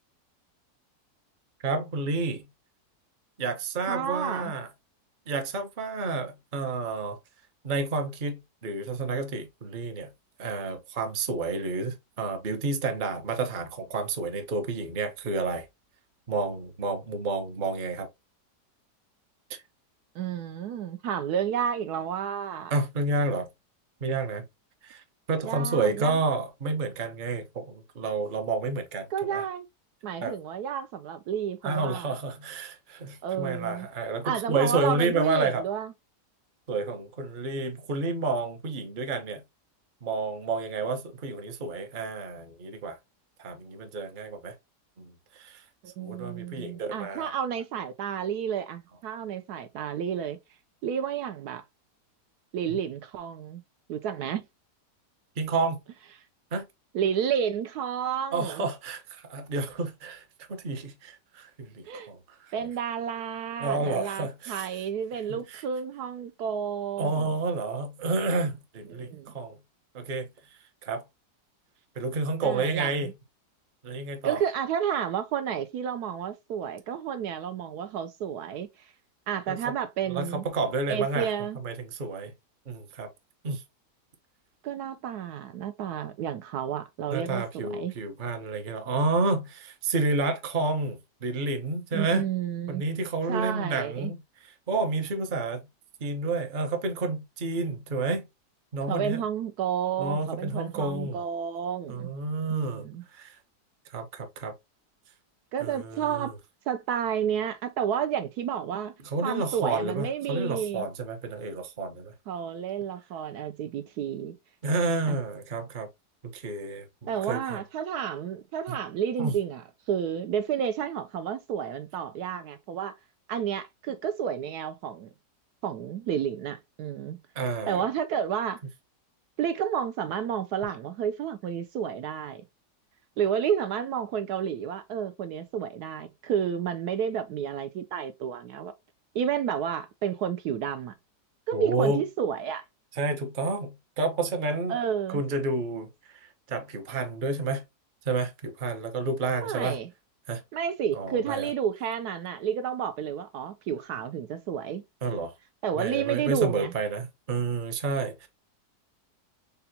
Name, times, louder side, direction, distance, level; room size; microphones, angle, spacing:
voice 1, 1.6-2.5 3.4-4.7 5.3-7.2 7.6-10.1 10.4-15.7 16.3-18.1 19.5-19.6 22.7-23.5 24.0-24.4 24.8-29.4 30.2-30.4 31.6-35.6 36.7-39.4 40.0-43.0 43.4-44.5 45.0-45.6 46.0-47.3 52.7-52.8 55.4-55.8 56.5-56.7 58.3-62.5 63.6-64.7 65.3-65.6 67.0-69.6 69.9-70.3 70.8-71.0 72.0-73.1 73.8-74.4 79.5-79.7 80.1-81.3 81.6-82.3 82.7-83.1 83.4-83.6 87.1-92.3 92.7-95.7 96.0-98.3 98.7-99.2 100.0-101.2 101.9-103.4 103.9-104.5 105.6-106.3 109.0-112.1 114.6-115.9 116.3-117.6 118.7-118.8 119.2-119.3 127.3-127.8 141.5-142.0 143.0-144.7 145.1-147.6 148.0-149.8 150.3-150.4 150.9-151.5 155.0-155.3 155.7-158.3, right 3 dB, 40° right, 0.8 m, -30 dB
voice 2, 3.9-4.5 20.2-22.7 25.4-26.2 29.1-29.7 30.0-32.1 33.2-33.9 34.2-35.9 45.8-50.4 50.8-51.6 52.5-53.6 53.9-54.5 56.9-58.7 61.9-62.1 62.5-67.3 68.9-69.4 72.4-73.1 74.2-78.9 79.3-80.4 80.9-81.6 84.6-87.9 91.9-92.8 93.3-94.1 98.9-102.1 102.5-103.0 105.5-106.4 106.7-108.9 109.2-110.9 112.3-114.3 115.1-115.2 117.1-119.6 119.9-122.9 123.3-125.1 125.6-127.2 127.7-128.6 129.4-132.4 133.2-138.7 139.1-140.9 141.5-142.7 144.7-145.2 149.4-149.9 150.5-154.8 155.6-156.7, right 8 dB, 75° right, 1.0 m, -31 dB
6.8 x 2.4 x 2.7 m
omnidirectional pair, 1.8 m